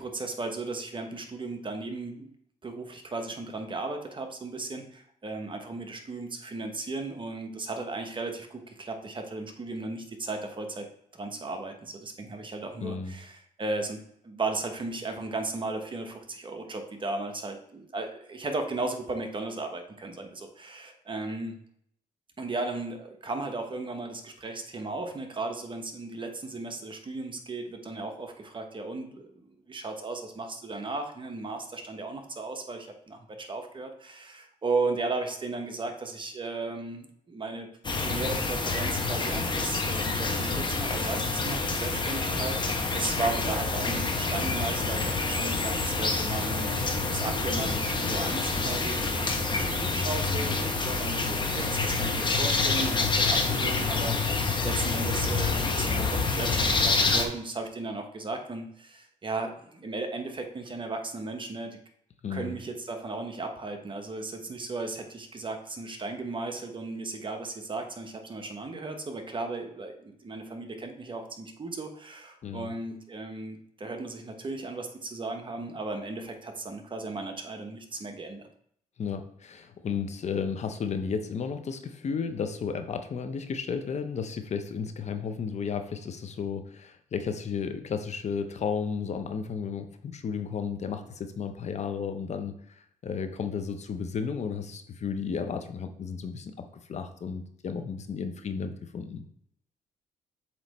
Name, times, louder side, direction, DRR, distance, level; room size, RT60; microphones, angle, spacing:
voice 1, 0.0-2.3 2.6-10.9 11.1-21.6 22.4-37.7 37.9-46.7 47.1-61.8 62.3-78.5, right 3 dB, 35° right, 4 dB, 1.1 m, -36 dB
voice 2, 12.8-13.1 62.2-62.5 72.4-72.7 79.0-99.2, left 6 dB, 50° left, 8 dB, 0.7 m, -33 dB
sound 1, 37.8-57.3, left 3 dB, 30° left, 1.0 m, -27 dB
7.4 x 3.1 x 4.1 m, 0.70 s
cardioid pair, 80°, 15 cm